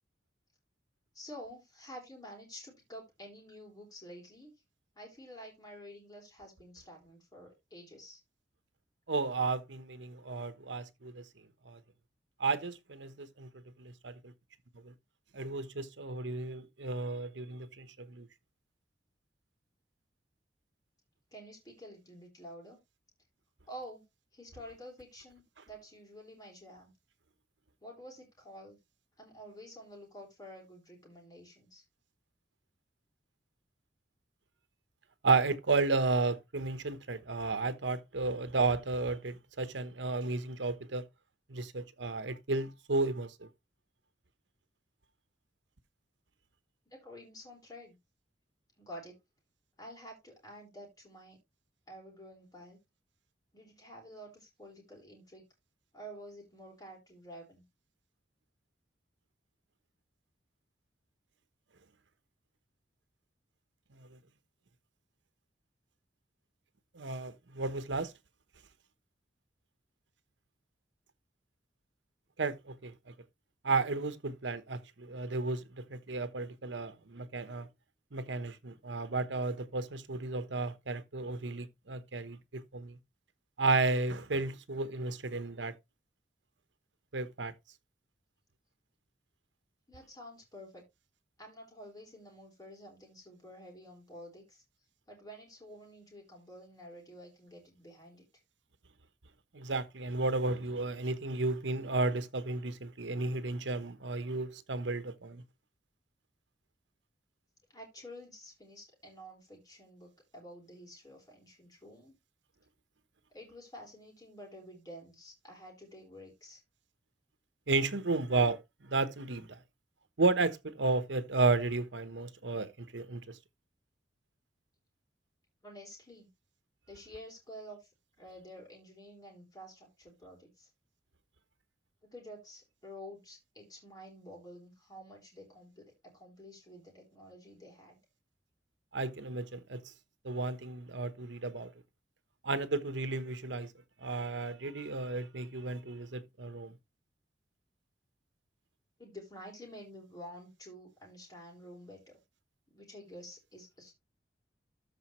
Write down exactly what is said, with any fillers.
So, have you managed to pick up any new books lately? I feel like my reading list has been stagnant for ages. Oh, I've been meaning uh, to ask you the same uh, thing. I just finished this incredible historical fiction novel. It was just uh, during, uh, during the French Revolution. Can you speak a little bit louder? Oh, historical fiction, that's usually my jam. What was it called? I'm always on the lookout for uh, good recommendations. Uh, it called uh, Cremation Thread. Uh, I thought uh, the author did such an uh, amazing job with the research. Uh, it feels so immersive. The Crimson Thread. Got it. I'll have to add that to my ever-growing pile. Did it have a lot of political intrigue, or was it more character-driven? Uh, what was last? Correct. Okay, I get. Uh, it was good plan actually. Uh, there was definitely a political uh, mechan- uh, mechanism, uh, but uh, the personal stories of the character really uh, carried it for me. I felt so invested in that web facts. That sounds perfect. I'm not always in the mood for something super heavy on politics, but when it's woven into a compelling narrative, I can get it behind it. Exactly. And what about you? Uh, anything you've been uh, discovering recently? Any hidden gem uh, you stumbled upon? Actually, just finished a non-fiction book about the history of ancient Rome. It was fascinating but a bit dense. I had to take breaks. Ancient Rome. Wow, that's a deep dive. What aspect of it uh, did you find most uh, inter- interesting? Honestly, the sheer scale of uh, their engineering and infrastructure projects, aqueducts, roads, it's mind-boggling how much they compl- accomplished with the technology they had. I can imagine it's the one thing uh, to read about it. Another to really visualize it. Uh, did it, uh, it make you want to visit uh, Rome? It definitely made me want to understand Rome better, which I guess is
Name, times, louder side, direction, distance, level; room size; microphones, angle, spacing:
voice 1, 1.1-4.5 5.0-8.2 21.3-22.8 23.7-24.0 24.3-26.9 27.8-28.8 29.2-31.8 46.9-48.0 48.8-49.2 49.8-51.4 51.9-52.8 53.5-55.4 55.9-57.6 89.9-90.8 91.4-94.6 95.1-98.2 107.7-112.1 113.3-116.6 125.6-126.3 126.9-127.9 128.2-130.7 132.1-138.0 149.0-152.2 152.7-153.9, equal, 20° left, 3.9 m, -50 dB
voice 2, 9.1-11.2 11.6-11.8 12.4-13.5 13.8-14.3 14.8-14.9 15.3-18.3 35.2-41.0 41.5-43.5 64.0-64.2 66.9-68.1 72.4-73.1 73.6-77.7 78.1-83.0 83.6-85.7 87.1-87.5 99.5-105.4 117.7-119.6 120.2-123.4 138.9-139.8 140.2-141.7 142.4-143.7 144.0-146.7, right 3 dB, 80° right, 1.1 m, -33 dB
13.5 x 5.2 x 3.1 m
head